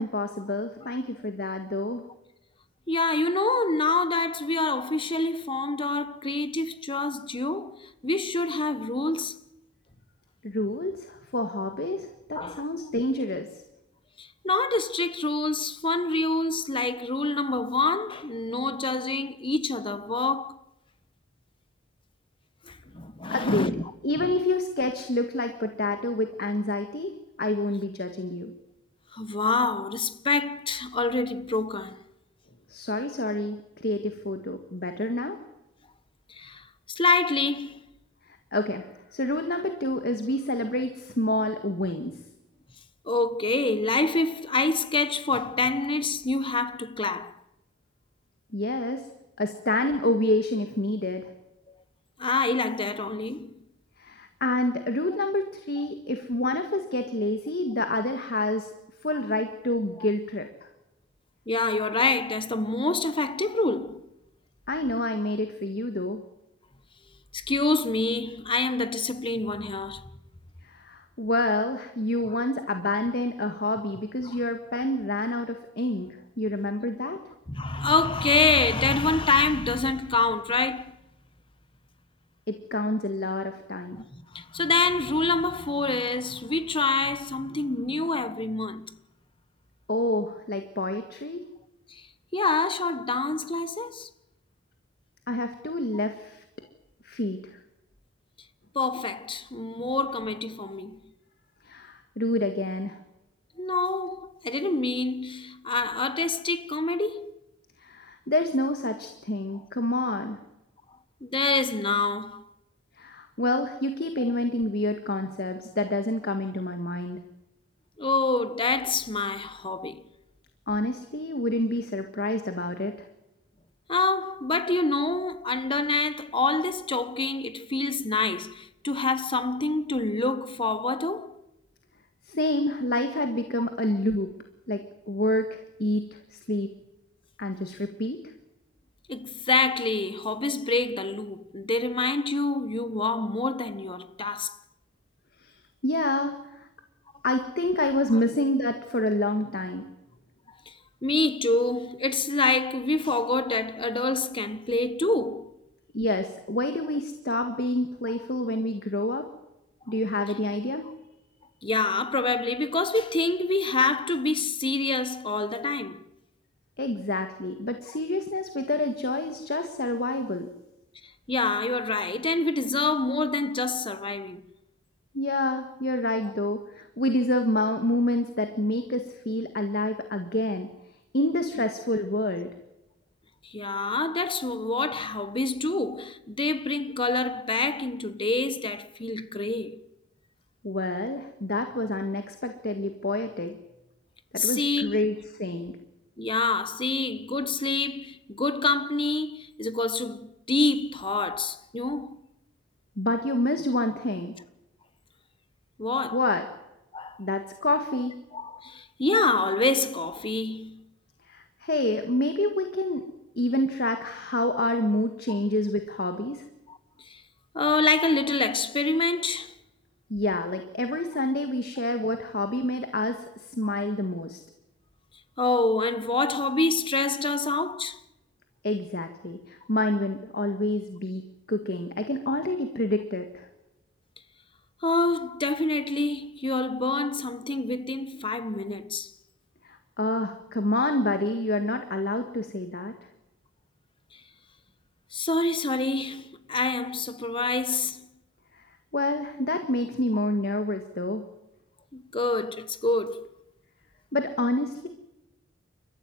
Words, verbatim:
Impossible. Thank you for that, though. Yeah, you know, now that we are officially formed our creative choice duo, we should have rules. Rules for hobbies? That sounds dangerous. Not strict rules, fun rules like rule number one no judging each other work. Agreed. Even if your sketch looked like potato with anxiety, I won't be judging you. Wow, respect already broken. Sorry, sorry. Creative photo. Better now? Slightly. Okay. So rule number two is we celebrate small wins. Okay, life if I sketch for ten minutes, you have to clap. Yes, a standing ovation if needed. Ah, I like that only. And rule number three, if one of us get lazy, the other has full right to guilt trip. Yeah, you're right. That's the most effective rule. I know I made it for you though. Excuse me, I am the disciplined one here. Well, you once abandoned a hobby because your pen ran out of ink. You remember that? Okay, that one time doesn't count, right? It counts a lot of time. So then, rule number four is we try something new every month. Oh, like poetry? Yeah, short dance classes. I have two left feet. Perfect. More comedy for me. Rude again. No, I didn't mean uh, artistic comedy. There's no such thing. Come on. There is now. Well, you keep inventing weird concepts that doesn't come into my mind. Oh, that's my hobby. Honestly, wouldn't be surprised about it. Uh, but you know, underneath all this talking, it feels nice to have something to look forward to. Same, life had become a loop like work, eat, sleep, and just repeat. Exactly. Hobbies break the loop. They remind you you are more than your task. Yeah, I think I was missing that for a long time. Me too. It's like we forgot that adults can play too. Yes, why do we stop being playful when we grow up? Do you have any idea? Yeah, probably because we think we have to be serious all the time. Exactly, but seriousness without a joy is just survival. Yeah, you're right, and we deserve more than just surviving. Yeah, you're right though. We deserve mo- moments that make us feel alive again in the stressful world. Yeah, that's what hobbies do. They bring color back into days that feel grey. Well, that was unexpectedly poetic. That was See, great saying. yeah, see, good sleep, good company is equals to deep thoughts. You know But you missed one thing. what? What? That's coffee. Yeah, always coffee. Hey, maybe we can even track how our mood changes with hobbies. Uh, like a little experiment. Yeah, like every Sunday we share what hobby made us smile the most. Oh, and what hobby stressed us out? Exactly. Mine will always be cooking. I can already predict it. Oh, definitely, you'll burn something within five minutes. Oh, come on, buddy. You are not allowed to say that. Sorry, sorry, I am supervised. Well, that makes me more nervous though. Good, it's good. But honestly,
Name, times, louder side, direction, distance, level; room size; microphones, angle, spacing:
voice 1, 0.0-2.1 10.4-13.5 23.3-23.7 24.0-28.5 32.7-35.4 38.5-38.8 39.1-42.2 48.5-49.1 49.4-51.3 54.0-58.7 59.0-60.7 64.7-66.2 70.7-77.2 82.5-84.0 89.9-91.4 95.3-96.4 97.0-97.6 101.6-103.0 107.8-110.4 113.0-117.2 120.7-123.1 132.3-134.3 134.7-136.1 136.3-136.7 137.4-138.2 145.4-145.6 145.8-146.7 147.2-149.9 155.9-159.3 159.9-160.9 166.8-170.5 175.1-180.7 181.1-182.5 190.6-193.6 194.3-195.7 203.0-204.3 206.1-206.4 207.2-208.1 211.3-213.0 213.4-216.4 220.1-224.4 228.6-231.2 231.5-233.5 239.6-242.9 248.5-248.6 248.9-251.2 254.1-254.9, left 1 dB, 55° left, 1.8 m, -28 dB
voice 2, 2.9-9.3 12.3-12.6 14.2-20.6 22.7-23.8 24.2-24.3 29.1-32.0 36.3-37.8 43.0-47.4 52.2-53.6 61.5-64.1 67.3-70.1 72.3-72.4 74.2-74.4 77.5-80.9 84.1-89.0 91.9-92.1 92.3-94.1 98.7-101.0 103.6-107.3 111.2-112.4 114.2-114.3 118.0-120.0 123.9-131.4 139.1-144.6 150.7-150.8 151.0-155.5 161.6-166.0 171.3-174.4 183.4-189.8 194.4-195.0 196.2-202.2 205.8-206.2 206.9-207.2 208.3-210.8 216.7-216.8 217.1-217.2 217.5-219.5 223.6-223.7 225.4-228.0 234.8-239.1 245.1-248.1 251.9-253.3, left 3 dB, 25° left, 1.4 m, -26 dB
29.5 x 14.5 x 9.3 m
head